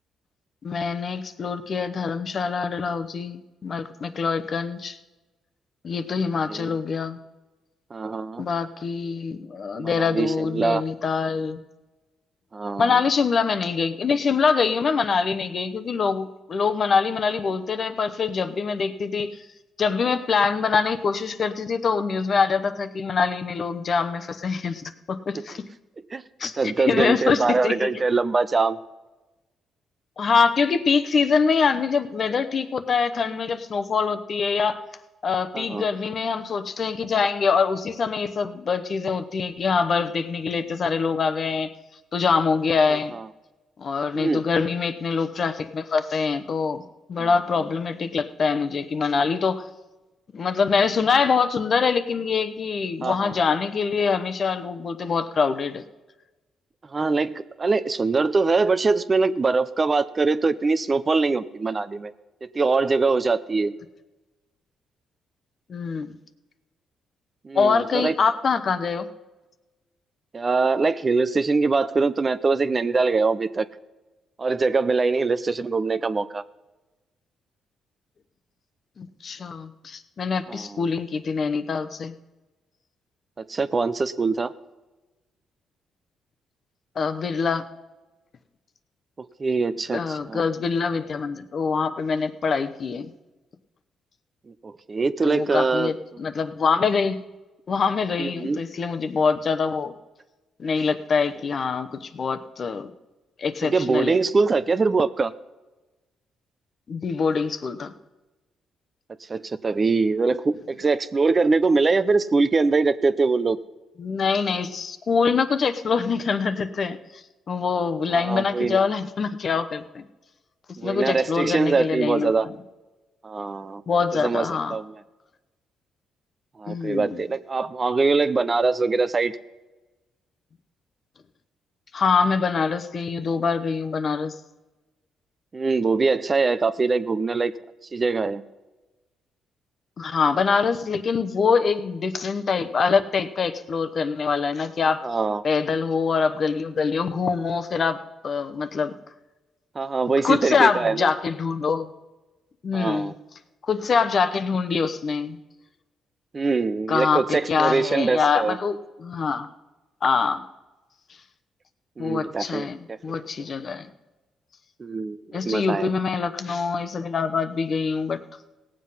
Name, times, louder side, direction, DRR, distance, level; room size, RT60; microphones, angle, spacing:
voice 1, 0.6-5.0 5.8-7.2 8.4-11.6 12.8-19.4 19.8-25.7 26.4-27.9 30.2-34.8 35.2-41.7 42.1-43.2 43.8-46.8 47.1-49.7 50.3-55.8 65.7-66.2 67.5-69.1 79.0-82.1 87.0-87.6 89.9-93.1 95.2-97.2 97.7-99.9 100.6-102.9 103.4-104.2 106.9-107.9 114.0-120.1 120.8-122.3 123.9-124.8 126.7-127.2 131.9-134.3 140.0-145.1 145.4-148.0 148.2-148.9 150.2-151.9 152.6-153.1 153.7-155.4 156.9-159.5 160.0-160.4 162.0-163.9 165.3-168.2, left 5 dB, 45° left, 11 dB, 0.9 m, -24 dB
voice 2, 6.5-6.8 7.9-8.5 9.7-10.8 12.5-13.0 25.3-25.5 26.1-26.2 26.6-28.8 35.5-35.9 42.9-43.2 44.1-44.4 47.2-47.3 53.0-53.3 56.9-62.1 62.4-63.8 67.4-68.1 70.3-73.7 74.4-76.4 80.5-80.8 83.4-84.5 89.2-90.4 94.6-95.9 98.2-98.6 103.6-105.3 109.3-113.6 118.1-118.8 120.8-122.5 123.2-123.8 124.1-124.9 126.6-129.4 135.5-137.5 137.9-138.4 145.0-145.5 149.8-151.1 152.7-153.1 156.3-158.6 162.0-163.2 164.8-165.9, right 4 dB, 30° right, 14 dB, 0.5 m, -23 dB
17.5 x 7.6 x 5.6 m, 1.1 s
cardioid pair, 90°, 0 cm